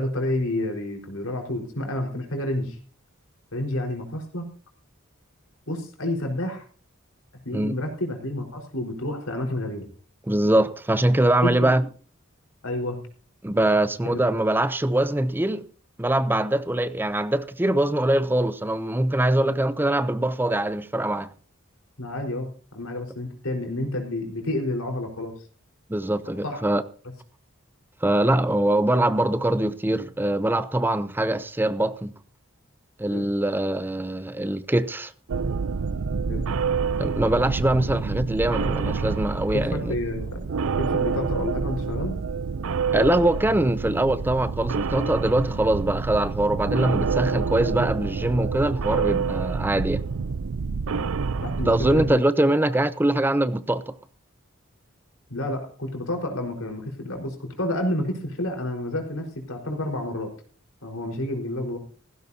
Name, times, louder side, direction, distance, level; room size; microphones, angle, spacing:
voice 1, 0.0-2.8 3.5-4.5 5.7-6.6 7.4-9.9 11.4-11.8 12.6-13.0 14.0-14.2 19.4-19.5 22.0-22.5 22.7-25.3 26.4-26.6 33.1-33.3 36.3-36.4 39.5-40.5 40.8-42.2 49.2-49.4 50.9-52.2 52.7-52.8 55.3-60.3 60.8-61.8, left 1 dB, 90° left, 4.6 m, -30 dB
voice 2, 10.3-11.8 13.4-15.6 16.0-21.3 25.9-26.8 28.0-32.1 33.0-35.1 37.0-40.0 42.9-50.0 51.7-53.9, right 1 dB, 10° right, 0.5 m, -23 dB
sound 1, 35.3-52.1, right 5 dB, 85° right, 0.5 m, -27 dB
16.5 x 16.0 x 2.8 m
head